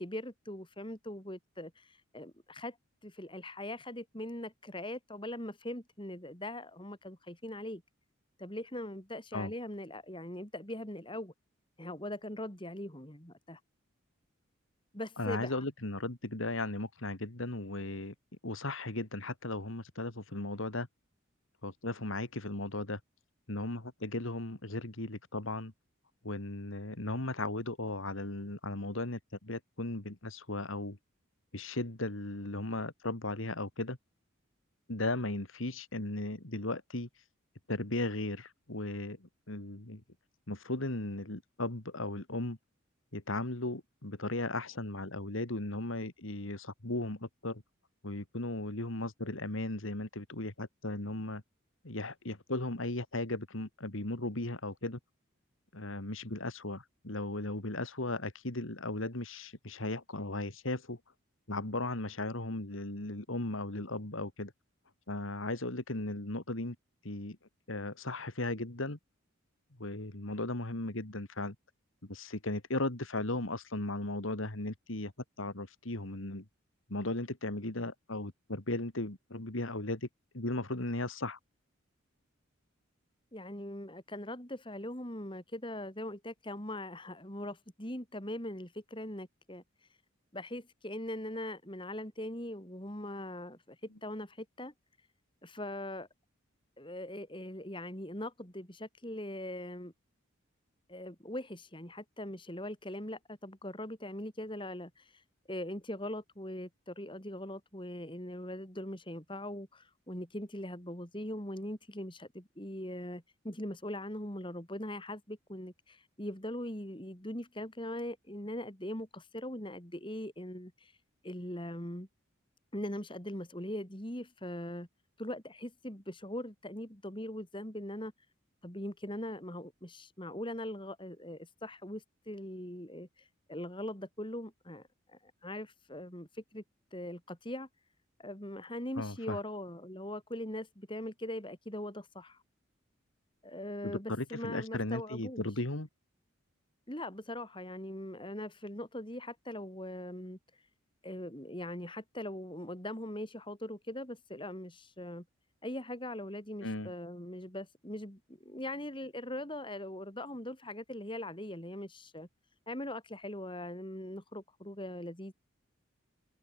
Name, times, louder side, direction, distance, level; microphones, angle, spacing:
voice 1, 0.0-2.8 3.0-7.8 8.4-11.3 11.8-13.6 14.9-15.6 83.3-89.6 90.3-94.7 95.4-96.1 96.8-99.9 100.9-105.2 105.5-120.9 121.2-122.1 122.7-124.9 125.2-128.1 128.6-134.8 135.1-136.6 136.9-137.7 138.2-142.4 143.4-145.5 146.9-150.4 151.0-155.2 155.6-162.3 162.7-165.3, left 1 dB, 25° left, 4.2 m, -41 dB
voice 2, 15.2-18.1 18.4-20.9 21.6-23.0 23.5-25.7 26.2-31.0 31.5-34.0 34.9-37.1 37.7-40.0 40.5-42.6 43.1-47.6 48.0-51.4 51.8-55.0 55.7-61.0 61.5-64.5 65.1-66.8 67.0-67.4 67.7-69.0 69.8-71.6 72.0-75.1 75.4-76.5 76.9-80.1 80.3-81.4 139.0-139.4 143.8-145.9 156.6-156.9, left 2 dB, 75° left, 2.5 m, -36 dB
head